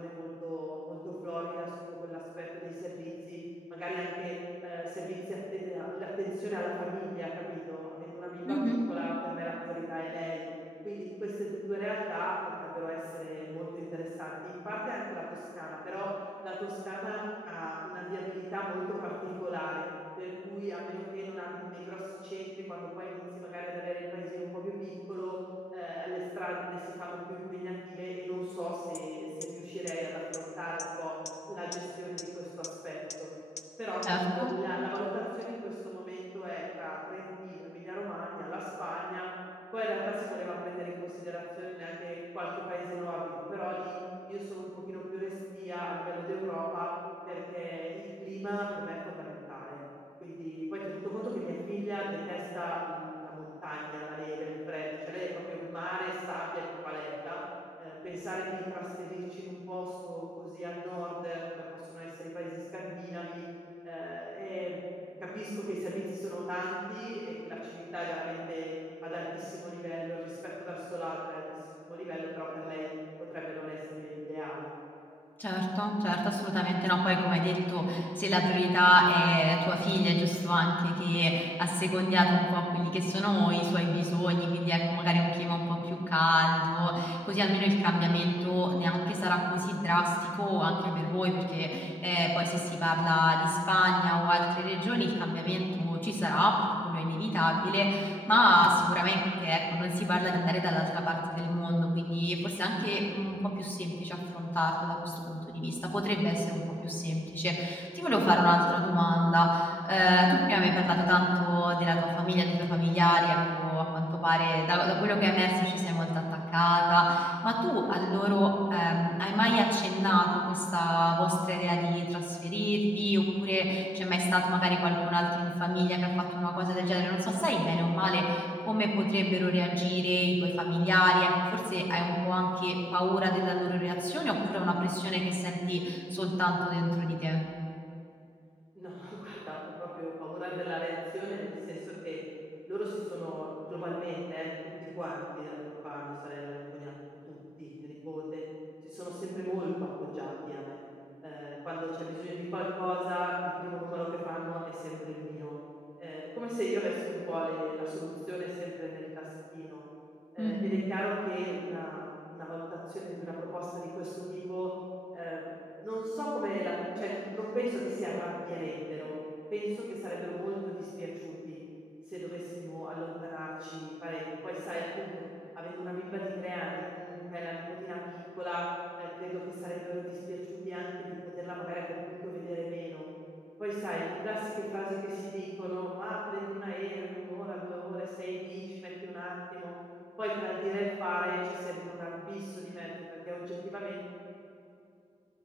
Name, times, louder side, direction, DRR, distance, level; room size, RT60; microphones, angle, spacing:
voice 1, 0.0-3.4 3.7-10.4 10.8-16.1 16.4-19.8 20.2-25.4 25.7-31.2 31.5-33.3 33.8-39.3 39.7-44.0 44.3-47.0 47.2-49.8 50.2-57.4 57.8-63.4 63.8-64.8 65.2-72.9 73.2-74.7 110.2-110.4 117.7-117.9 138.7-142.2 142.7-146.9 147.3-148.4 148.8-150.8 151.2-155.5 156.0-159.8 160.3-164.7 165.1-169.2 169.5-171.6 172.0-175.2 175.5-178.7 179.0-183.1 183.6-189.7 190.2-194.0, equal, 10° right, -9 dB, 2.5 m, -38 dB
voice 2, 8.5-8.8 34.1-34.5 75.4-96.6 96.8-137.4 160.4-160.8, equal, 15° left, -3 dB, 1.8 m, -28 dB
sound 1, 28.5-28.6 28.9-29.0 29.4-29.5 29.9-30.0 30.3-30.4 30.8-30.9 31.3-31.4 31.7-31.8 32.2-32.3 32.6-32.7 33.1-33.2 33.6-33.7 34.0-34.1 34.5-34.6 34.9-35.0 35.4-35.5, left 5 dB, 65° left, 0.6 m, -40 dB
14.0 x 12.0 x 2.7 m, 2.5 s
wide cardioid pair, 90°, 12 cm